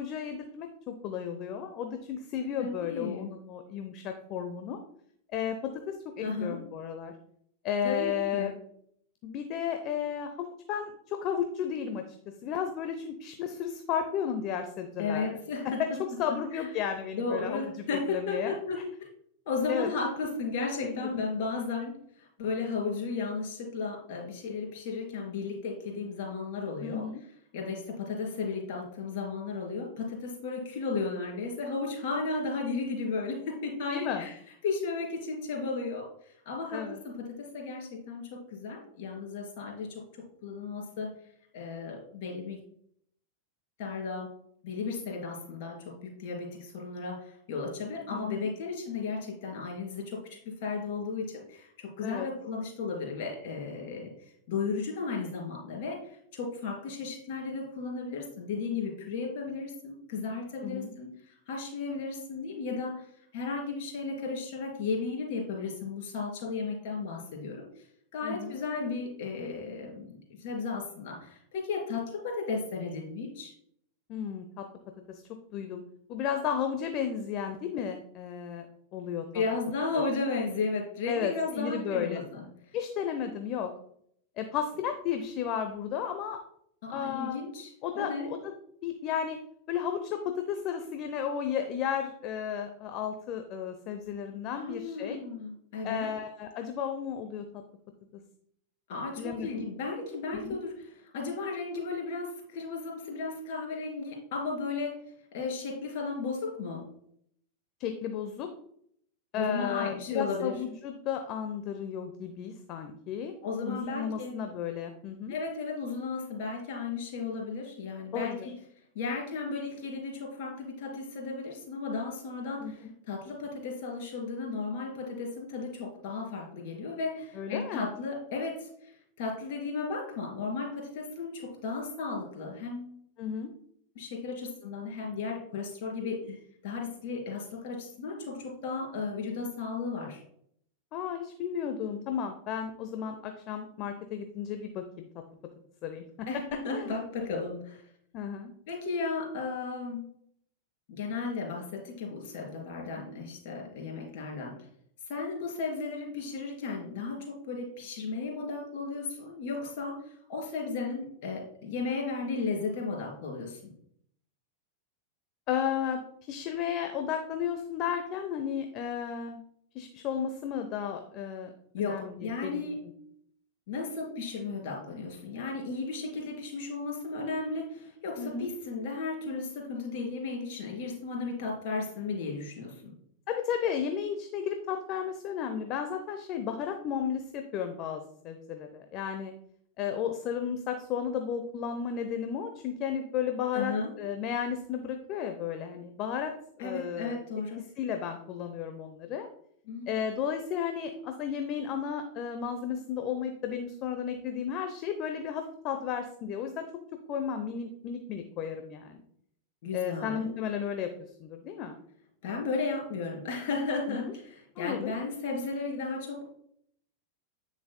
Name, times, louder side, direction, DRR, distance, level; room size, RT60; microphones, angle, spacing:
voice 1, 0.0-4.8 5.3-7.1 7.6-8.5 9.2-12.0 12.4-15.3 15.8-15.9 16.2-18.6 19.7-19.9 20.8-21.1 26.8-27.2 33.9-34.3 36.7-37.0 48.1-48.5 52.0-52.3 60.6-60.9 68.2-68.6 74.1-74.6 75.1-75.2 75.5-75.8 76.1-78.7 78.9-79.4 79.9-80.0 81.1-82.2 82.7-83.7 84.4-86.4 86.9-87.4 87.8-88.5 88.8-89.4 89.7-95.2 95.8-97.6 99.2-99.5 100.4-100.6 107.8-108.5 109.3-113.3 113.6-115.3 118.1-118.5 122.6-122.7 127.3-127.9 133.2-133.5 140.9-145.1 145.8-146.3 146.7-147.0 148.1-148.5 165.5-169.4 169.7-171.5 171.8-172.6 178.2-178.5 183.3-189.3 189.8-197.2 197.8-199.3 199.9-206.6 207.1-209.0 209.7-210.9 211.2-211.8 213.9-214.1 214.6-214.9, left 8 dB, 45° left, 6 dB, 0.8 m, -33 dB
voice 2, 2.6-3.3 6.2-6.6 7.8-8.5 15.0-15.8 16.3-16.6 17.1-19.1 19.4-27.0 27.5-34.3 34.6-40.0 40.4-41.1 41.5-42.6 43.8-44.3 44.6-54.1 54.5-63.0 63.3-67.8 68.1-73.5 79.3-82.5 86.8-88.4 94.5-96.1 98.9-105.0 105.3-106.9 109.3-110.6 113.4-114.4 115.3-118.5 118.9-128.9 129.2-132.9 133.9-140.2 146.3-147.8 148.7-150.1 150.9-154.5 155.1-160.0 160.3-163.6 171.7-172.7 173.7-182.9 193.5-193.9 196.6-197.6 199.7-199.9 209.6-210.3 212.2-216.3, left 4 dB, 60° left, 0 dB, 3.3 m, -34 dB
9.6 x 7.0 x 2.2 m, 0.68 s
hypercardioid pair, 100°, 0 cm